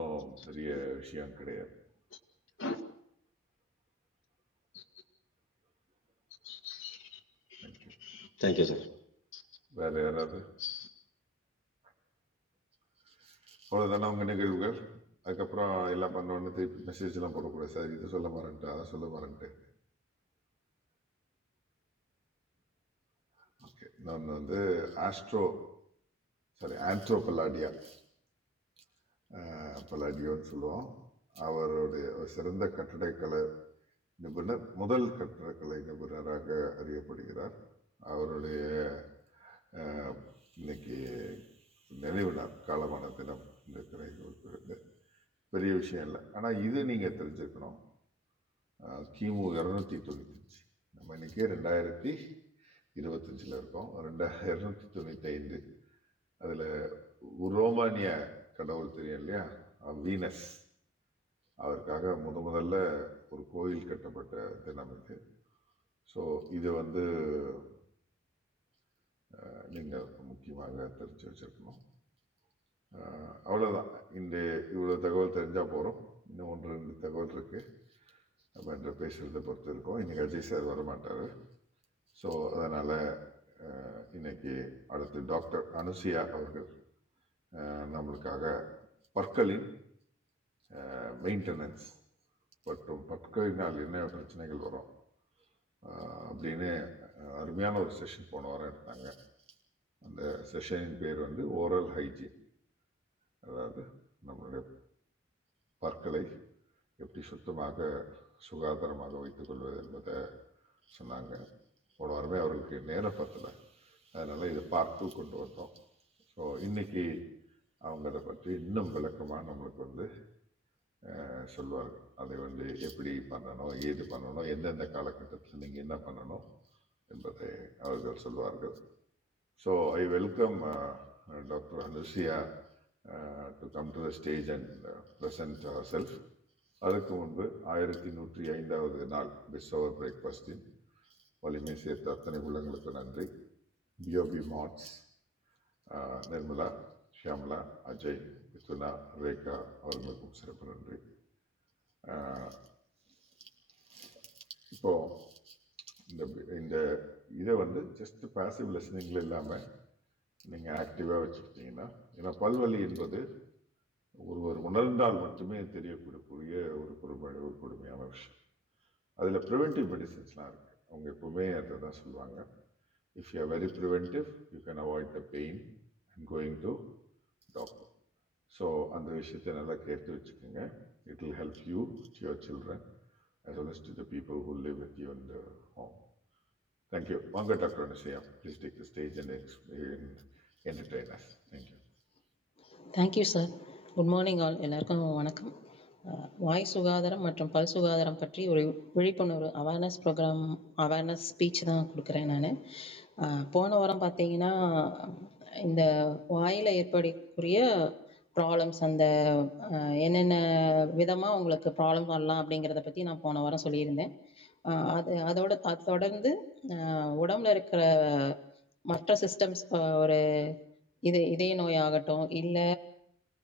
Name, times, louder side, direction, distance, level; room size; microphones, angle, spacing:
voice 1, 0.0-1.7 7.6-7.7 9.7-10.5 13.6-14.8 15.2-19.5 23.6-25.6 26.6-28.0 29.3-30.9 31.3-33.5 34.2-37.5 38.0-39.0 39.4-40.2 40.6-41.4 41.9-44.8 45.5-47.8 48.8-50.2 50.5-50.6 50.9-52.3 53.0-55.6 56.4-56.9 57.2-58.3 58.6-59.5 59.8-60.6 61.6-65.2 66.1-67.6 69.3-71.8 72.9-76.0 76.3-77.7 78.5-81.4 82.2-83.2 83.6-86.6 87.5-88.7 89.1-89.7 90.7-91.9 92.7-94.8 95.8-99.1 100.0-102.3 103.4-103.9 104.2-104.6 105.8-106.3 107.0-108.0 108.4-110.3 110.9-111.5 112.0-113.6 114.1-115.7 116.4-117.2 117.8-120.2 121.0-125.1 125.5-126.4 127.1-128.7 129.6-131.0 131.3-132.5 133.0-136.2 136.8-140.6 141.4-143.3 144.0-145.0 145.9-146.8 147.1-148.4 148.7-151.0 152.0-152.6 153.9-154.1 154.8-155.1 155.5-155.6 156.1-157.0 157.3-158.1 158.3-159.7 160.4-163.3 164.1-168.3 169.2-170.6 170.9-172.4 173.2-175.6 176.2-176.8 177.5-177.7 178.5-180.7 181.1-181.9 182.2-182.8 183.4-186.0 186.9-190.2 190.6-191.3 191.5-191.7, right 1 dB, 30° right, 2.9 m, -36 dB
voice 2, 6.4-7.2 7.5-7.7 8.0-8.9 9.3-9.4 10.6-10.9, left 2 dB, 75° left, 2.1 m, -34 dB
voice 3, 192.7-208.0 208.4-218.4 218.8-220.6 221.0-222.7, left 2 dB, 30° left, 1.0 m, -29 dB
27.5 x 18.5 x 6.4 m
head